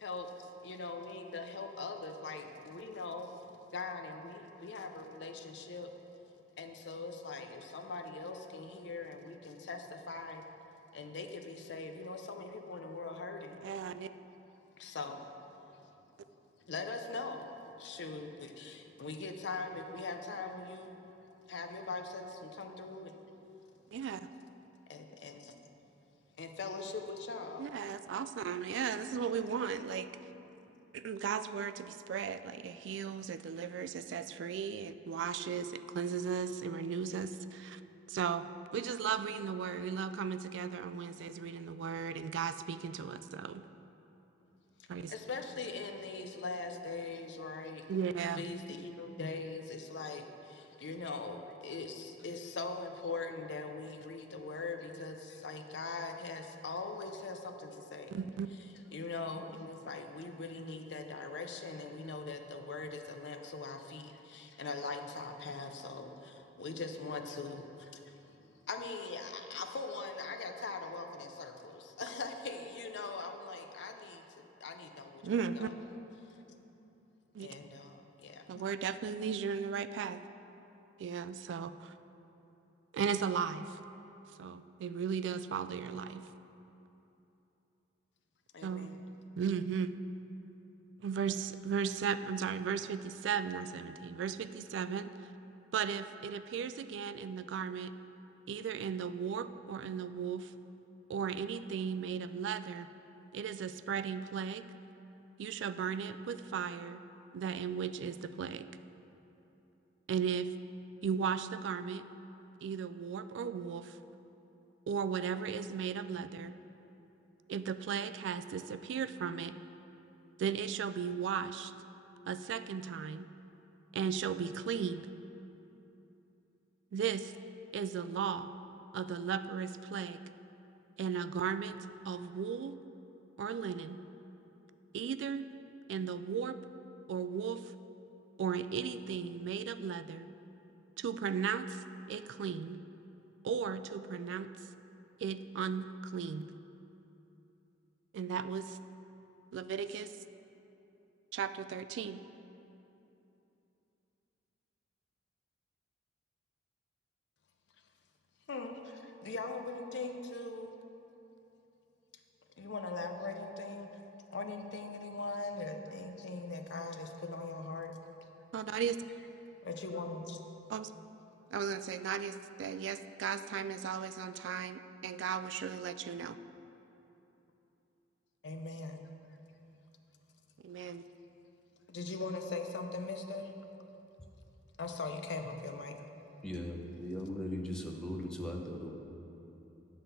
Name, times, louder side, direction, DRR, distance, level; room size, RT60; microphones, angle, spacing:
voice 1, 0.0-3.3 3.7-5.9 6.6-10.4 10.9-13.6 14.8-15.2 16.7-17.5 17.8-20.9 21.5-23.2 24.9-25.6 26.4-27.7 30.7-31.1 45.1-47.9 48.4-58.2 58.9-68.2 68.7-74.2 74.6-75.7 76.5-76.9 77.4-78.6 88.5-89.0 158.5-160.7 162.6-163.9 164.3-167.9 169.6-170.4 178.4-179.1 181.9-183.5 184.8-186.0, left 3 dB, 70° left, 6 dB, 0.6 m, -41 dB
voice 2, 13.6-14.1 23.9-24.3 27.6-30.1 30.9-37.8 38.1-38.5 38.7-43.6 44.9-45.1 47.9-48.4 58.1-58.5 75.2-75.7 77.3-77.5 78.5-80.2 81.0-81.9 82.9-83.8 84.4-86.2 88.6-88.9 89.4-89.9 91.0-95.1 95.7-97.9 98.5-100.5 101.1-102.9 103.3-104.6 105.4-107.0 107.3-108.7 110.1-110.5 111.0-112.0 112.6-114.0 114.9-116.5 117.5-119.5 120.4-121.7 122.3-123.3 123.9-125.1 126.9-127.3 127.7-128.5 128.9-130.2 131.0-131.8 132.0-132.8 133.4-134.0 134.9-135.5 135.9-136.6 137.1-137.7 138.4-140.3 141.0-141.8 142.1-142.8 143.4-144.5 145.2-146.5 148.1-148.8 149.5-150.1 151.3-152.2 168.5-169.0 170.7-170.9 171.5-176.4 180.6-181.0, right 7 dB, 80° right, 12 dB, 0.3 m, -36 dB
voice 3, 186.4-188.9, left 1 dB, 5° left, 0 dB, 0.7 m, -39 dB
9.9 x 3.8 x 6.8 m, 2.9 s
head